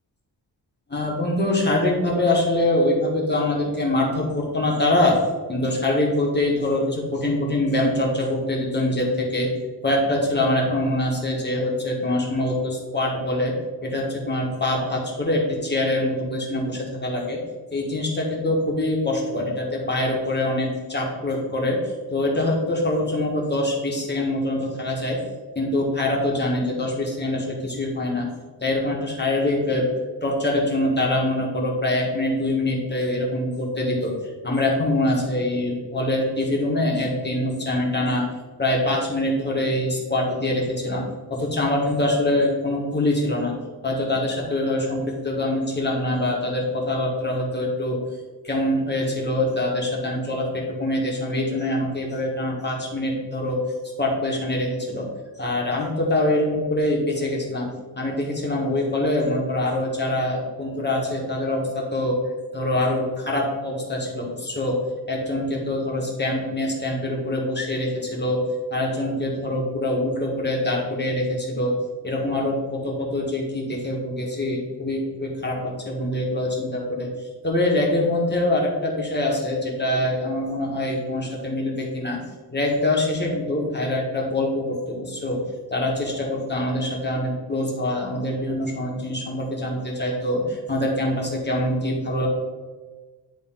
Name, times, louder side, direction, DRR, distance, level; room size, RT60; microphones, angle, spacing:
voice 1, 0.9-5.2 5.5-9.5 9.8-13.5 13.8-17.4 17.7-25.2 25.5-28.3 28.6-29.9 30.2-34.1 34.4-38.2 38.6-41.0 41.3-43.5 43.8-48.0 48.4-53.6 54.0-55.1 55.4-57.7 57.9-62.2 62.5-64.8 65.1-68.4 68.7-71.7 72.0-77.1 77.4-82.2 82.5-85.4 85.7-92.3, left 1 dB, 25° left, -2 dB, 1.7 m, -24 dB
10.5 x 3.6 x 3.8 m, 1.3 s
wide cardioid pair, 110°, 41 cm